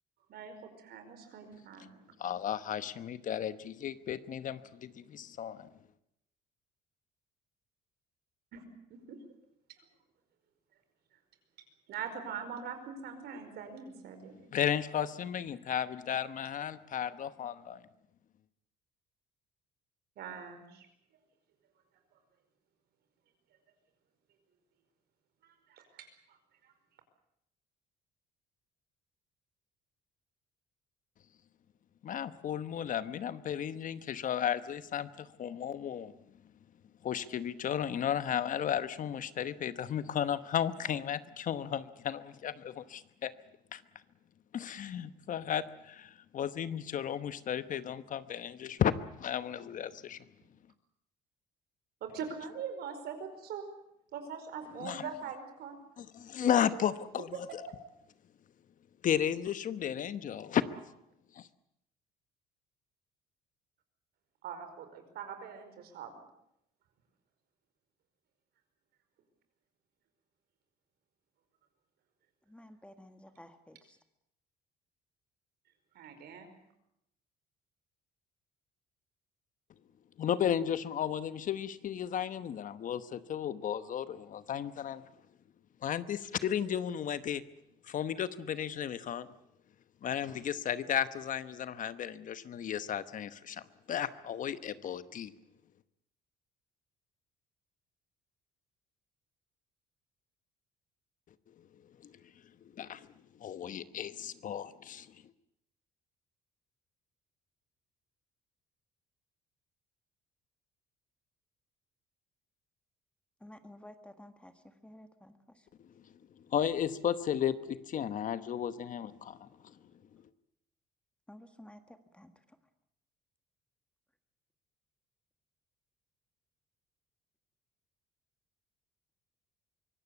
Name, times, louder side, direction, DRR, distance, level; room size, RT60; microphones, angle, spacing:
voice 1, 0.3-2.0 8.5-8.6 8.9-9.2 9.7-9.8 11.9-14.4 20.2-20.9 25.4-26.4 26.6-26.7 52.0-53.7 54.1-55.8 56.4-56.9 57.5-57.8 64.4-66.1 75.9-76.5, right 6 dB, 70° right, 7 dB, 5.0 m, -43 dB
voice 2, 2.2-5.7 14.5-17.8 32.0-36.1 37.0-43.3 43.7-43.8 44.5-50.2 52.4-52.5 54.8-55.2 56.0-57.6 59.0-60.6 61.3-61.5 80.2-85.0 85.8-87.4 87.9-89.3 90.0-93.6 93.9-95.3 102.0-102.1 102.7-103.1 103.4-105.1 116.5-119.5, left 9 dB, 50° left, 13 dB, 1.1 m, -34 dB
voice 3, 72.5-74.0 113.4-115.7 121.3-122.6, left 1 dB, 5° left, 8 dB, 1.7 m, -54 dB
24.0 x 17.0 x 8.4 m, 0.77 s
cardioid pair, 110°, 17 cm